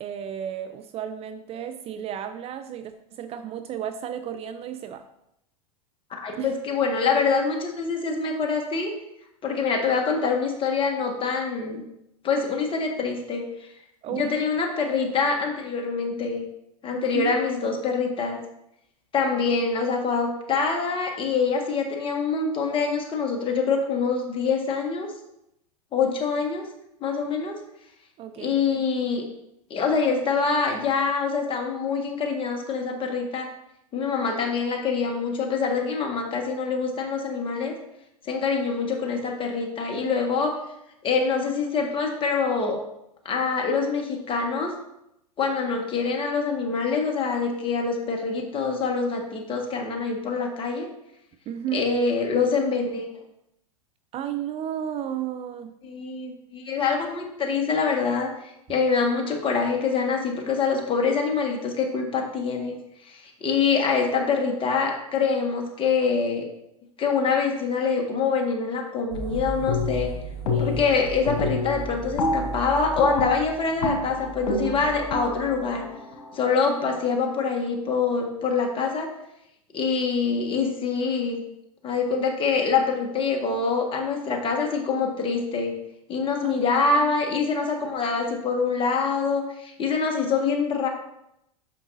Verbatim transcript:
eh, usualmente si le hablas y te acercas mucho, igual sale corriendo y se va. Ay, pues qué bueno, la verdad muchas veces es mejor así, porque mira, te voy a contar una historia no tan, pues una historia triste. Yo Uf, tenía una perrita anteriormente, anterior a mis dos perritas. También, o sea, fue adoptada y ella sí ya tenía un montón de años con nosotros, yo creo que unos diez años, ocho años, más o menos. ok. Y, y, o sea, ya estaba, ya, o sea, estábamos muy encariñados con esa perrita. Mi mamá también la quería mucho, a pesar de que mi mamá casi no le gustan los animales, se encariñó mucho con esta perrita. Y luego, eh, no sé si sepas, pero a los mexicanos, cuando no quieren a los animales, o sea, de que a los perritos o a los gatitos que andan ahí por la calle, Ujú. eh, los envenenan. Ay, no. Sí, y es algo muy triste, la verdad. Y a mí me da mucho coraje que sean así, porque, o sea, los pobres animalitos, ¿qué culpa tienen? Y a esta perrita creemos que, que una vecina le dio como veneno en la comida o no sé, porque esa perrita de pronto se escapaba o andaba ahí afuera de la casa, pues no se iba de- a otro lugar, solo paseaba por ahí, por, por la casa. Y, y sí, me di cuenta que la perrita llegó a nuestra casa así como triste y nos Ay, miraba y se nos acomodaba así por un lado y se nos hizo bien raro.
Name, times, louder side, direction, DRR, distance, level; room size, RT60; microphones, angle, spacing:
voice 1, 0.0-5.1 6.4-6.5 14.0-14.3 16.9-17.4 28.2-28.9 51.5-51.9 54.1-55.8 70.5-70.8 86.4-86.6 87.0-87.1, right 9 dB, 30° right, 9 dB, 0.5 m, -33 dB
voice 2, 6.2-8.9 9.4-11.8 12.2-13.7 14.1-16.4 16.8-18.4 19.1-25.1 25.9-26.6 27.0-27.6 28.4-29.2 29.7-33.5 33.9-37.7 38.2-40.5 41.0-42.8 43.2-44.7 45.4-50.9 51.7-53.1 55.8-58.3 58.7-62.8 63.1-66.4 67.0-70.1 70.6-75.8 76.3-79.1 79.7-81.4 81.8-85.7 86.1-90.9, left 5 dB, 25° left, 2 dB, 1.6 m, -25 dB
sound 1, 69.1-75.9, right 2 dB, 70° right, 2.3 m, -37 dB
sound 2, 69.7-70.1 70.4-70.9 71.2-77.1, left 2 dB, 65° left, 2.4 m, -29 dB
8.6 x 6.0 x 2.7 m, 0.81 s
hypercardioid pair, 95°, 19 cm